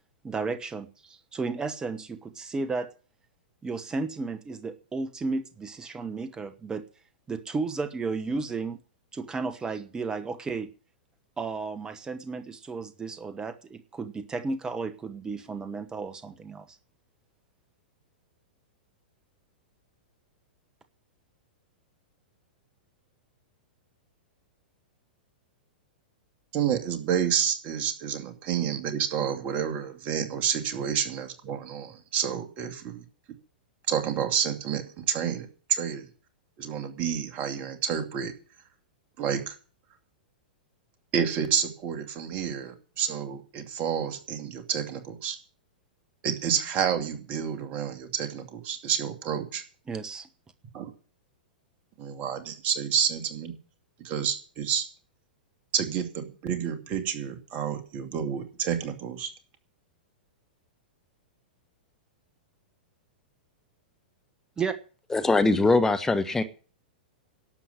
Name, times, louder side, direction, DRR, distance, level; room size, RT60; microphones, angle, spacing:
voice 1, 0.2-2.9 3.6-6.8 7.3-8.8 9.1-10.7 11.4-16.8 49.9-50.3 64.6-64.8, right 4 dB, 15° right, 11 dB, 1.2 m, -33 dB
voice 2, 26.5-33.1 33.9-36.1 36.6-38.3 39.2-39.5 41.1-45.4 46.2-49.6 50.7-50.9 52.0-53.5 54.0-54.9 55.7-59.3, right 8 dB, 35° right, 7 dB, 2.5 m, -29 dB
voice 3, 65.1-66.4, left 3 dB, 10° left, 8 dB, 1.2 m, -22 dB
12.0 x 7.6 x 9.7 m, 0.38 s
figure-of-eight pair, 100°, 5 cm